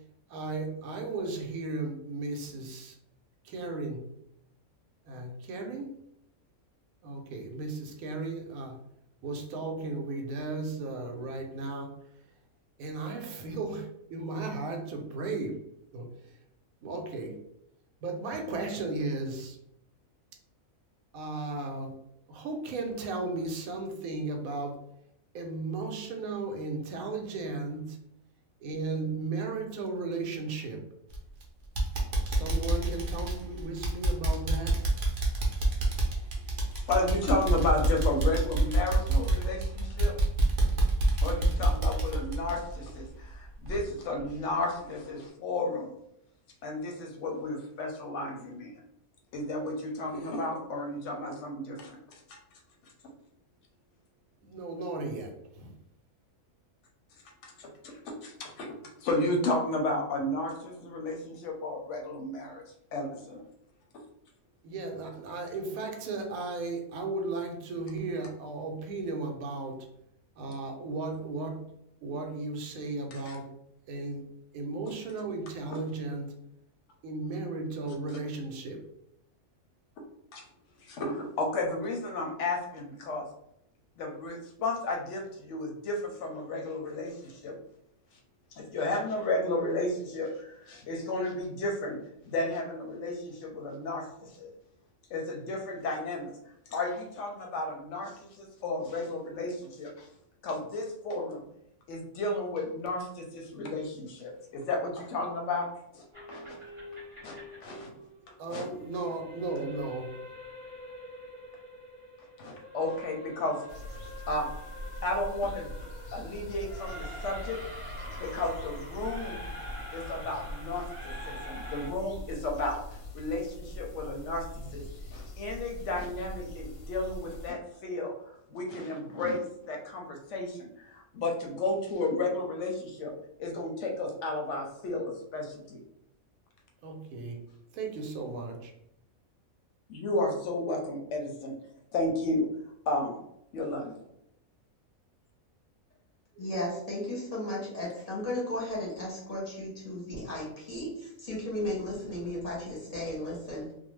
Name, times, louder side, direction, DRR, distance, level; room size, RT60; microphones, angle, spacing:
voice 1, 0.3-2.9 3.4-4.1 5.1-5.9 7.0-8.8 9.2-11.9 12.8-15.6 15.9-16.4 16.8-17.4 18.0-19.6 21.1-21.9 22.3-24.8 25.3-28.0 28.6-30.8 32.2-34.8 54.4-55.7 64.6-69.9 70.4-71.7 72.0-73.5 73.9-74.2 74.5-76.3 77.0-78.8 108.4-110.2 136.8-137.4 137.7-138.7 146.4-146.5, right 3 dB, 80° right, 3 dB, 1.0 m, -35 dB
sound 1, 31.1-31.4 31.8-43.3 43.7-43.8 44.3-44.4, right 1 dB, 55° right, 0.5 m, -27 dB
voice 2, 36.7-40.1 41.2-45.9 46.6-48.8 49.3-52.4 57.4-58.7 59.0-62.6 62.9-63.4 73.1-73.4 75.7-75.8 80.3-80.4 80.8-83.3 84.0-87.6 88.6-92.0 92.3-94.5 95.1-96.3 96.7-100.1 100.4-101.5 101.9-105.7 105.9-106.6 107.2-107.4 107.6-107.9 108.3-108.7 112.4-113.6 114.3-114.5 115.0-115.7 116.1-117.6 118.2-119.4 119.9-122.8 123.1-124.8 125.1-128.1 128.5-133.1 133.4-135.8 139.9-141.6 141.9-142.5 142.9-143.2 143.5-143.9, left 2 dB, 65° left, 1 dB, 0.8 m, -33 dB
sound 2, 106.1-121.9, equal, 25° right, 0.8 m, -45 dB
sound 3, 113.7-127.5, left 1 dB, 90° left, 1.1 m, -42 dB
voice 3, 146.4-153.7, left 1 dB, 35° left, -5 dB, 0.7 m, -35 dB
2.4 x 2.1 x 3.1 m, 0.76 s
omnidirectional pair, 1.5 m